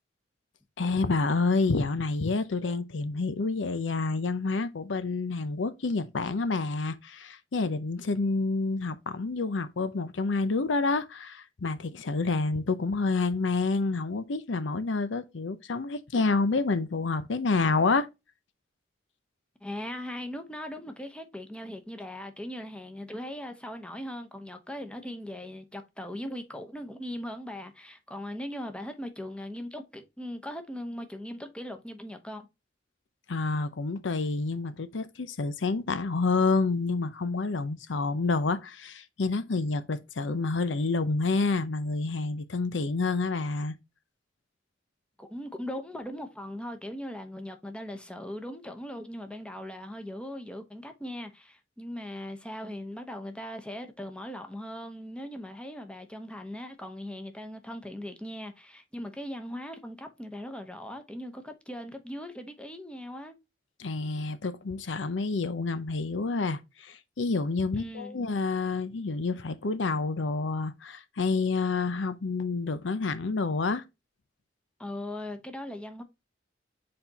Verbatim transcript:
Ê bà ơi, dạo này á, tôi đang tìm hiểu về à, văn hóa của bên Hàn Quốc với Nhật Bản á bà. Với lại định xin học bổng du học ở một trong hai nước đó đó. Mà thiệt sự là tôi cũng hơi hoang mang, không có biết là mỗi nơi có kiểu sống khác nhau, không biết mình phù hợp cái nào á. À, hai nước nó đúng là cái khác biệt nhau thiệt, như là kiểu như là Hàn thì tôi thấy ờ, sôi nổi hơn, còn Nhật á thì nó thiên về trật tự với quy củ, nó cũng nghiêm hơn bà. Còn ờ, nếu như mà bà thích môi trường ờ, nghiêm túc kỷ- ừ, có thích môi trường nghiêm túc kỷ luật như bên Nhật không? À, cũng tùy nhưng mà tôi thích cái sự sáng tạo hơn nhưng mà không quá lộn xộn đồ á. Nghe nói người Nhật lịch sự mà hơi lạnh lùng ha, mà người Hàn thì thân thiện hơn hả bà? Cũng cũng đúng, mà đúng một phần thôi, kiểu như là người Nhật người ta lịch sự đúng chuẩn luôn, nhưng mà ban đầu là hơi giữ giữ khoảng cách nha. Nhưng mà sau thì bắt đầu người ta sẽ từ từ mở rộng hơn, nếu như mà thấy mà bà chân thành á. Còn người Hàn người ta thân thiện thiệt nha, nhưng mà cái văn hóa phân cấp người ta rất là rõ, kiểu như có cấp trên cấp dưới phải biết ý nhau á. À, tôi cũng sợ mấy vụ ngầm hiểu á à. Ví dụ như mấy cái Ừ. à, ví dụ như phải cúi đầu đồ hay à, không được nói thẳng đồ á. ờ cái đó là văn hóa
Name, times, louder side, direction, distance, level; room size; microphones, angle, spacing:
voice 1, 0.8-18.1 33.3-43.7 63.8-73.8, left 3 dB, 75° left, 0.6 m, -28 dB
voice 2, 19.6-32.5 45.2-63.3 67.7-68.2 74.8-76.0, left 1 dB, 5° left, 1.0 m, -39 dB
7.7 x 4.3 x 2.9 m
head